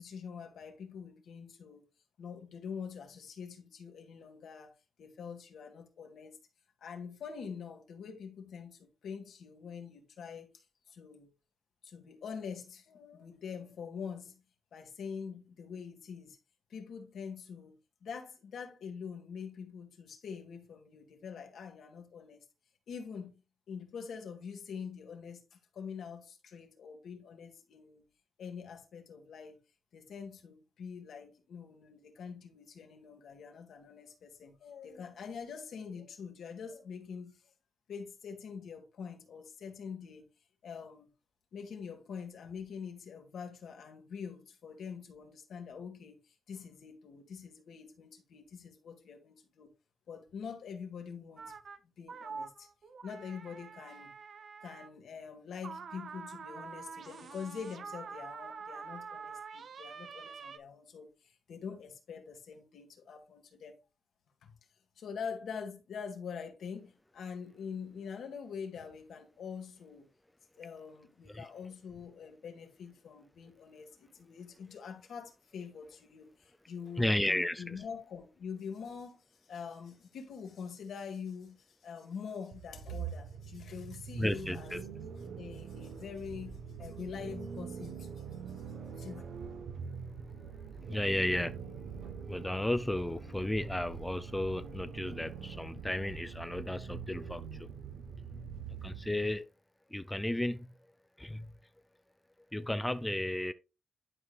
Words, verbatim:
situation whereby people will begin to no, they don't want to associate with you any longer. They felt you are not honest. And funny enough, the way people tend to paint you when you try to to be honest with them for once by saying the way it is, people tend to that that alone make people to stay away from you. They feel like, ah, you are not honest. Even in the process of you saying the honest, coming out straight or being honest in any aspect of life, they tend to be like, no, no, they can't deal with you any longer. You are not an honest person. They can't, and you are just saying the truth. You are just making, setting their point or setting the um making your point and making it uh, virtual and real for them to understand that, okay, this is it, or this is the way it's going to be, this is what we are going to do. But not everybody wants being honest. Not everybody can can um, like people to be honest to them, because they themselves, they are they are not honest. They are not honest on their own, so they don't expect the same thing to happen to them. So that that's that's what I think. And in in another way that we can also um, we can also uh, benefit from being honest. It it, it to attract favor to you. Yeah, You yeah, you'll yes, be yes. more com- you'll be more um, people will consider you uh, more than others. You, they will see Yes, you yes, yes. as a, a very uh, reliable person to to Yeah, yeah, yeah. But then also for me, I've also noticed that some timing is another subtle factor. I can say you can even you can have a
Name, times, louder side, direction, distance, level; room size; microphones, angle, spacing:
voice 1, 0.0-1.9 2.2-4.7 5.0-6.4 6.8-10.5 10.9-11.3 11.8-14.4 14.7-16.4 16.7-17.8 18.0-22.4 22.9-23.3 23.7-28.0 28.4-29.6 29.9-37.4 37.9-40.3 40.6-41.1 41.5-49.7 50.1-51.6 52.0-52.7 53.0-54.1 54.6-63.8 64.4-64.5 65.0-70.1 70.6-84.7 85.3-88.4 89.0-89.2, left 6 dB, 75° left, 1.8 m, -45 dB
sound 1, 51.4-51.8 52.1-54.9 55.6-60.6, right 5 dB, 60° right, 0.8 m, -46 dB
voice 2, 77.0-77.8 84.2-84.8 90.4-90.5 90.8-91.6 92.3-97.7 98.8-99.5 99.9-100.7 101.2-101.5 102.5-103.5, left 1 dB, 10° left, 0.4 m, -33 dB
sound 2, 82.5-99.4, right 6 dB, 85° right, 1.2 m, -44 dB
11.0 x 4.9 x 2.5 m
cardioid pair, 90°, 0 cm